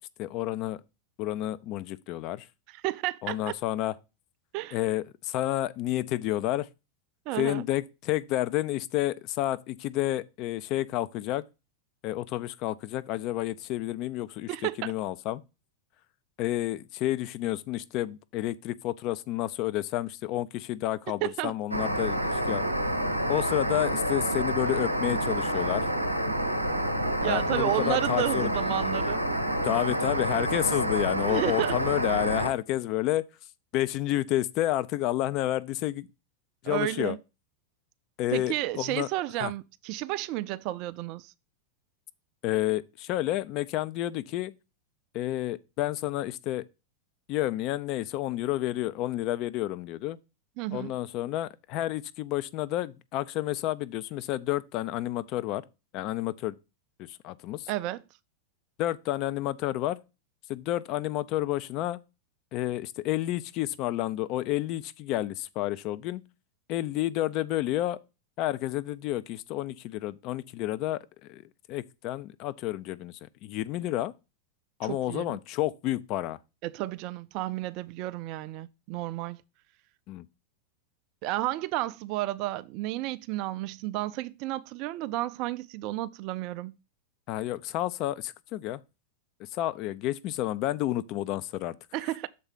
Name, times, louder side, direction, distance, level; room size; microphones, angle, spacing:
voice 1, 0.2-0.8 1.2-2.5 3.2-3.9 4.7-6.7 7.4-11.4 12.0-15.4 16.4-22.6 23.3-25.9 27.2-28.5 29.6-33.2 33.7-36.1 36.6-37.2 38.2-39.1 39.4-39.5 42.4-44.5 45.1-46.6 47.3-50.2 50.7-55.6 55.9-56.5 57.0-57.7 58.8-60.0 60.5-62.0 62.5-66.2 66.7-68.0 68.4-71.0 71.3-71.4 71.7-74.1 74.8-76.4 80.1-80.3 87.3-88.8 89.4-91.8, left 15 dB, 40° left, 0.4 m, -30 dB
voice 2, 2.8-3.4 4.5-4.8 7.3-7.6 14.5-14.8 21.2-21.5 27.2-29.2 31.3-31.8 36.6-37.2 38.3-41.3 50.6-50.9 57.7-58.0 74.9-75.4 76.6-79.4 81.2-86.8 91.9-92.3, right 17 dB, 45° right, 0.4 m, -32 dB
sound 1, 21.7-32.5, right 1 dB, 90° right, 0.8 m, -28 dB
6.8 x 3.9 x 5.3 m
figure-of-eight pair, 90°, 0 cm